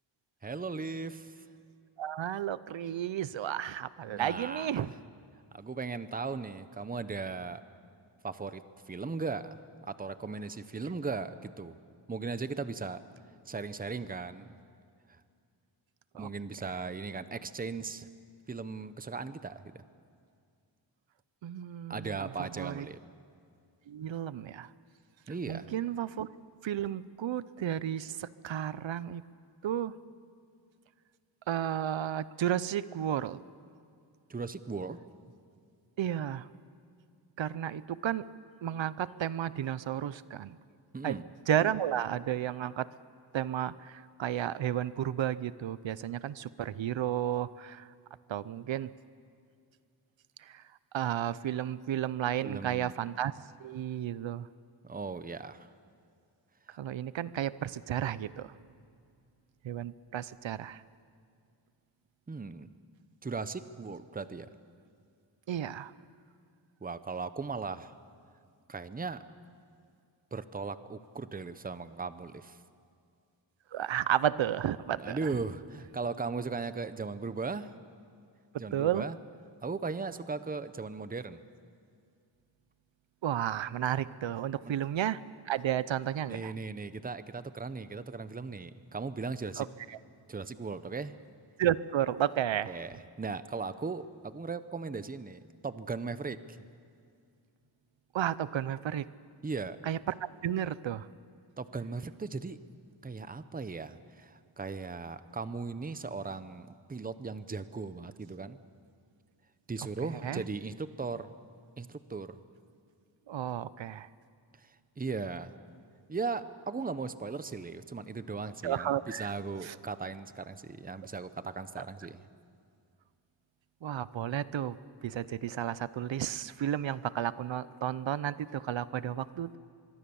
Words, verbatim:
Hello Liv. Halo Kris, wah apa lagi nih? Nah, aku pengen tahu nih, kamu ada favorit film nggak? Atau rekomendasi film nggak gitu? Mungkin aja kita bisa sharing-sharing kan? Mungkin bisa Oke. ini kan, exchange film kesukaan kita gitu. Ada Hmm, apa aja kamu favorit Liv? film ya. Iya. Mungkin favorit filmku dari sekarang itu eh, Jurassic World. Jurassic World? Iya, karena itu kan mengangkat tema dinosaurus kan. Eh, Mm-mm. jarang lah ada yang ngangkat tema kayak hewan purba gitu. Biasanya kan superhero atau mungkin eh, film-film lain kayak Film. fantasi gitu. Oh ya. Kalau ini kan kayak bersejarah gitu, hewan prasejarah. Hmm. Jurassic World berarti ya? Iya, Wah, kalau aku malah kayaknya bertolak ukur deh Liv sama kamu Liv. wah apa tuh? Apa tuh? Aduh, kalau kamu sukanya ke zaman purba, zaman purba, Betul. aku kayaknya suka ke zaman modern. Wah, menarik tuh. Untuk filmnya ada contohnya nggak? Nih, nih, nih, kita kita tuh keren nih, kita tuh keren film nih. Kamu bilang Jurassic Oke, Jurassic World, oke? Jurassic Oke. Oke. Nah, kalau aku aku ngerekomendasi ini Top Gun Maverick. Wah, Top Gun Maverick. Iya, Kayak pernah denger tuh. Top Gun Maverick tuh jadi kayak apa ya? Kayak kamu ini seorang pilot yang jago banget gitu kan? Oke. Disuruh jadi instruktur, instruktur. Oh, oke. Iya, ya aku nggak mau spoiler sih, Leo. Cuman itu doang sih yang bisa aku katain sekarang sih, yang bisa aku katakan sekarang sih. Wah, boleh tuh. Bisa jadi salah satu list film yang bakal aku no- tonton nanti tuh kalau aku ada waktu.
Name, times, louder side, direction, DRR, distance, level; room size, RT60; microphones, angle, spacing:
voice 1, 0.4-1.4 4.1-4.9 5.5-7.6 8.2-8.6 8.9-11.8 12.1-13.0 13.5-14.6 15.1-15.2 16.2-18.1 18.5-19.8 21.9-23.0 25.3-25.7 34.3-35.0 40.9-41.3 52.4-52.9 54.8-55.7 56.7-56.8 62.3-62.7 63.2-64.5 66.8-67.9 68.7-69.2 70.3-72.6 74.9-77.7 78.6-79.2 79.6-81.4 84.6-84.7 86.3-89.7 90.3-91.1 92.7-96.6 99.4-99.8 101.6-102.6 103.0-108.6 109.7-111.3 111.8-112.4 114.6-114.7 115.0-115.5 116.1-122.2, right 4 dB, 20° right, 13 dB, 0.7 m, -38 dB
voice 2, 2.0-4.9 16.1-16.3 21.4-22.9 23.9-24.7 25.5-26.3 26.6-29.2 29.6-29.9 31.5-33.4 36.0-36.5 37.4-38.3 38.6-40.6 41.0-41.2 41.5-42.9 43.3-47.9 48.3-48.9 50.4-50.6 50.9-53.3 53.6-54.5 56.8-58.5 59.6-60.8 65.5-65.9 73.7-75.2 78.7-79.0 83.2-85.2 85.5-86.5 89.6-89.7 91.6-92.8 98.1-99.1 99.8-101.1 110.2-110.4 113.3-114.1 118.6-119.3 119.6-119.8 121.8-121.9 123.8-124.8 125.0-129.6, right 11 dB, 90° right, 17 dB, 0.7 m, -32 dB
25.0 x 22.5 x 7.0 m, 2.3 s
wide cardioid pair, 155°, 44 cm